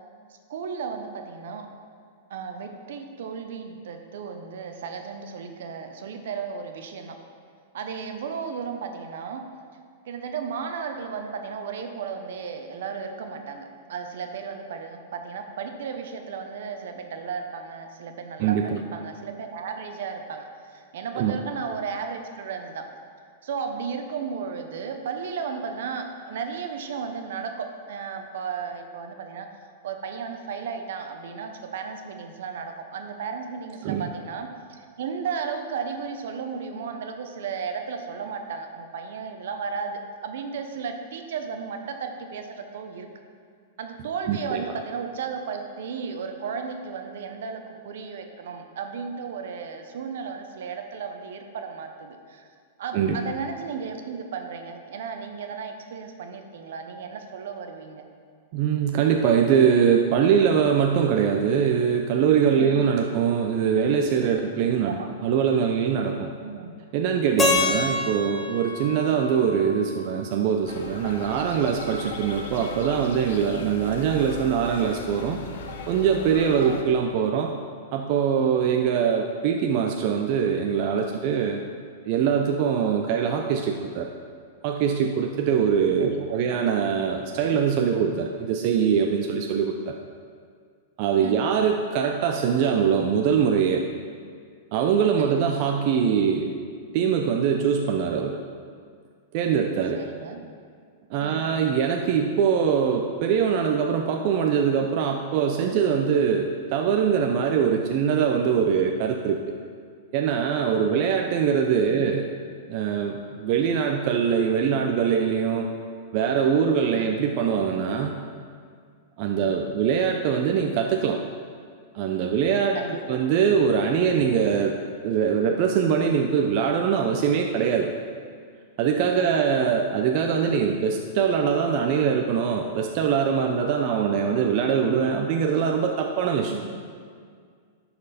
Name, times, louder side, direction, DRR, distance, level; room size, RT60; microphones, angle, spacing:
voice 1, 0.3-1.7 2.3-7.1 7.7-9.4 10.0-22.8 23.4-29.5 29.8-43.1 43.8-52.5 52.8-58.1 62.6-62.9 64.6-65.1 66.4-66.8 67.5-67.8 76.6-76.8 86.0-86.4 91.2-91.4 95.2-95.4 99.9-100.4 101.2-101.4 111.8-112.0 116.9-117.1 119.3-119.5 122.7-123.2 129.1-129.4 136.4-136.8, right 6 dB, 75° right, 5 dB, 0.8 m, -34 dB
voice 2, 18.4-18.8 21.2-21.3 33.8-34.1 44.3-44.6 52.9-53.2 58.5-65.0 65.2-66.3 66.9-75.4 75.9-77.5 77.9-81.6 82.1-84.1 84.6-89.9 91.0-93.8 94.7-96.5 96.9-98.4 99.3-100.0 101.1-106.5 106.7-109.5 110.1-112.2 112.7-115.7 116.1-118.1 119.2-121.2 121.9-124.7 125.0-127.9 128.8-136.5, right 7 dB, 50° right, 3 dB, 0.5 m, -23 dB
Keyboard (musical), 67.4-70.4, left 2 dB, 15° left, 1.0 m, -27 dB
sound 1, 70.7-76.8, left 2 dB, 70° left, 0.9 m, -38 dB
11.0 x 4.3 x 4.3 m, 2.1 s
hypercardioid pair, 125°, 0 cm